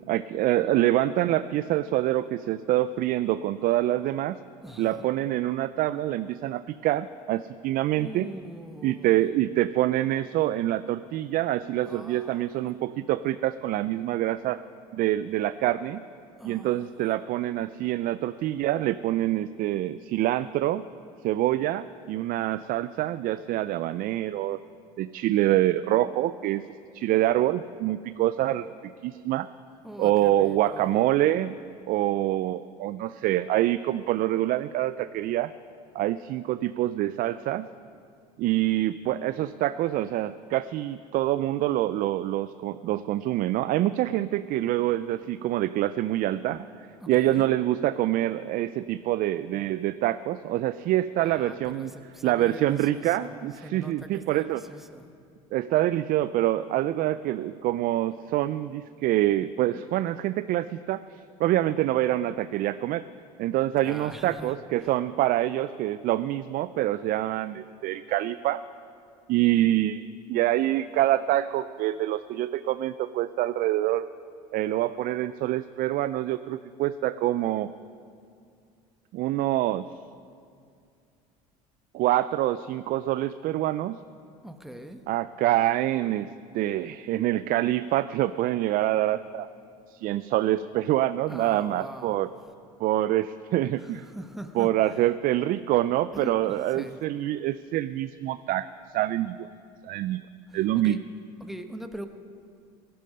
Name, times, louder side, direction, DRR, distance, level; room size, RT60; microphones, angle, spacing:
voice 1, 0.1-4.4 4.8-8.3 8.8-14.6 14.9-16.0 16.4-20.8 21.2-24.6 25.0-26.6 26.9-29.5 30.0-31.6 31.9-35.5 35.9-37.7 38.4-46.7 47.1-51.9 52.2-54.6 55.5-63.0 63.4-68.6 69.3-70.0 70.3-74.1 74.5-77.7 79.1-79.9 81.9-84.0 85.1-86.3 86.5-89.5 89.9-92.3 92.8-94.0 94.5-99.5 99.8-100.2 100.5-101.0, right 14 dB, 55° right, 14 dB, 0.4 m, -26 dB
voice 2, 4.6-5.1 8.0-9.3 11.8-12.6 16.4-16.8 29.8-30.9 47.0-47.5 51.2-55.1 63.8-64.5 64.8-64.9 84.4-85.1 91.3-92.2 93.8-95.0 96.1-97.0 100.5-101.0 101.4-102.1, right 1 dB, ahead, 6 dB, 1.0 m, -42 dB
16.5 x 11.5 x 5.5 m, 2.4 s
supercardioid pair, 90°, 18 cm